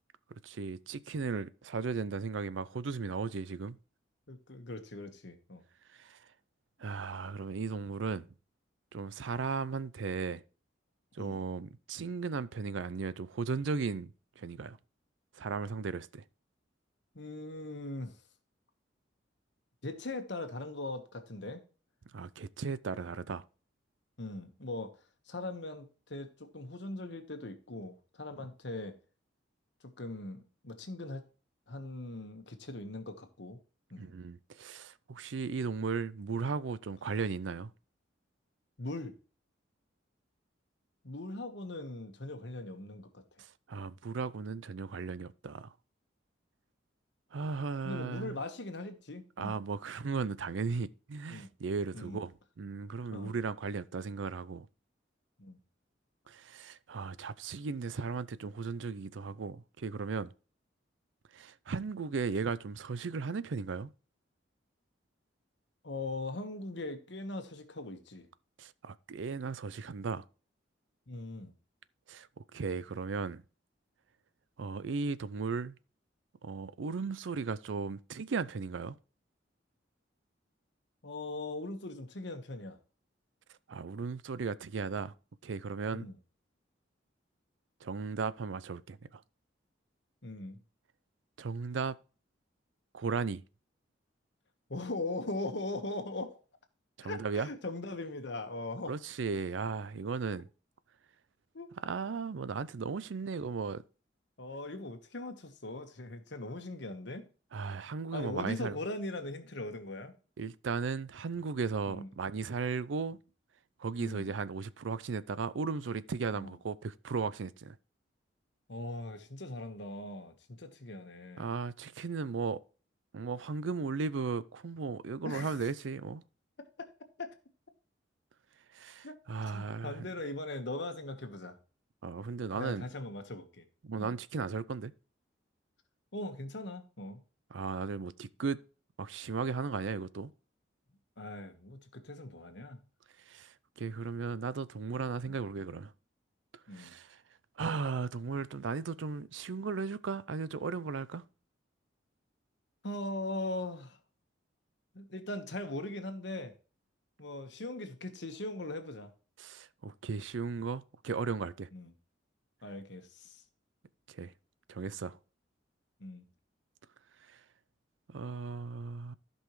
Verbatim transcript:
그렇지. 치킨을 사줘야 된다 생각에 막 헛웃음이 나오지, 지금. 그, 그- 그렇지, 그렇지. 어. 아, 그러면 이 동물은 좀 사람한테 음. 좀 친근한 편인가요? 아니면 좀 호전적인 편인가요? 사람을 상대로 했을 때. 음, 개체에 따라 다른 것 같은데. 아, 개체에 따라 다르다. 음, 뭐, 사람한테 조금 호전적일 때도 있고, 사람한테 조금 뭐 친근한 한 개체도 있는 것 같고. 음. 음, 혹시 이 동물 물하고 좀 관련이 있나요? 물, 물하고는 전혀 관련이 없는 것 같아. 아, 물하고는 전혀 관련이 없다. 근데 뭐 물을 아, 마시긴 하겠지. 아, 음, 뭐 그런 거는 당연히 음, 예외로 음, 두고, 음, 그러면 어, 물이랑 관련 없다 생각을 하고, 음, 아, 잡식인데 사람한테 좀 호전적이기도 하고, 오케이, 그러면 한국에 얘가 좀 서식을 하는 편인가요? 어, 한국에 꽤나 서식하고 있지. 아, 꽤나 서식한다. 음, 오케이, 그러면, 어, 이 동물, 어, 울음소리가 좀 특이한 편인가요? 어, 울음소리 좀 특이한 편이야. 아, 울음소리가 특이하다. 오케이, 그러면 음, 정답 한번 맞춰볼게, 내가. 음. 정답, 고라니. 오, 정답이야? 정답입니다. 어. 그렇지. 아, 이거는, 아, 뭐 나한테 너무 쉽네, 이거 뭐. 어, 이거 어떻게 맞췄어? 진- 진짜 너무 신기한데? 아, 한국에 아니, 뭐 많이 어디서 살, 고란이라는 힌트를 얻은 거야? 일단은 한국에서 음, 많이 살고, 거기서 이제 음, 한 오십 퍼센트 확신했다가 울음소리 특이하다는 음. 거고 백 퍼센트 확신했잖아. 어, 진짜 잘한다. 진짜 특이하네. 아, 치킨은 뭐, 뭐, 황금 올리브 콤보 이걸로 하면 되겠지, 뭐. 아, 반대로 이번에 너가 생각해보자. 아, 근데 내가 나는, 다시 한번 맞춰볼게. 뭐, 난 음. 치킨 안 살 건데. 어, 괜찮아. 어. 아, 나들 뭐, 뒤끝 막 심하게 하는 거 아니야, 이것도? 아이, 뭐, 뒤끝에서 뭐 하냐? 오케이, 그러면 나도 동물 하나 생각해 음, 볼게, 그러면. 음. 아, 동물 좀 난이도 좀 쉬운 걸로 해줄까? 아니면 좀 어려운 걸로 할까? 어, 일단 잘 모르긴 한데, 뭐, 쉬운 게 좋겠지. 쉬운 걸로 해보자. 오케이, 쉬운 거. 오케이, 어려운 거 할게. 음, 알겠어. 오케이, 정했어. 음. 어,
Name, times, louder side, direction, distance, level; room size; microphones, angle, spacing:
voice 1, 0.4-3.8 5.9-6.2 6.8-8.3 8.9-10.4 11.1-14.8 15.3-16.2 22.1-23.4 34.0-37.7 43.4-45.7 47.3-48.4 49.4-54.7 56.3-60.3 61.3-63.9 68.6-70.2 72.1-72.3 72.5-73.4 74.6-75.7 76.4-79.0 83.7-85.1 85.4-86.1 87.8-89.2 91.4-92.0 92.9-93.4 97.0-97.5 98.9-100.5 101.8-103.8 107.5-108.7 110.4-113.2 113.8-117.8 121.4-122.6 123.1-126.2 128.7-130.1 132.0-132.8 133.8-134.9 137.5-138.6 139.0-140.3 143.3-145.9 146.7-147.2 147.6-151.3 159.4-161.7 164.1-164.3 164.7-165.2 167.3-167.4 168.1-169.1, right 4 dB, 75° right, 0.5 m, -36 dB
voice 2, 4.3-5.6 11.2-11.4 17.1-18.2 19.8-21.6 24.2-24.9 25.3-28.9 29.8-31.2 31.7-33.6 33.9-34.1 38.8-39.1 41.0-43.2 47.8-49.6 51.3-51.5 51.9-52.2 53.1-53.3 55.4-55.6 65.8-68.3 71.1-71.5 81.0-82.8 85.9-86.1 90.2-90.6 94.7-96.4 97.0-98.9 101.5-101.7 104.4-107.3 108.1-110.1 111.8-112.1 114.0-114.3 116.3-116.6 118.7-121.5 125.2-125.5 126.6-126.9 127.2-127.3 129.0-129.1 129.5-131.6 132.5-133.7 134.0-134.1 136.1-137.2 141.2-142.8 146.7-146.9 152.8-154.0 154.9-156.5 157.2-159.1 161.7-161.9 162.6-163.4 166.0-166.2, left 2 dB, 65° left, 1.3 m, -40 dB
15.0 x 5.4 x 3.1 m
head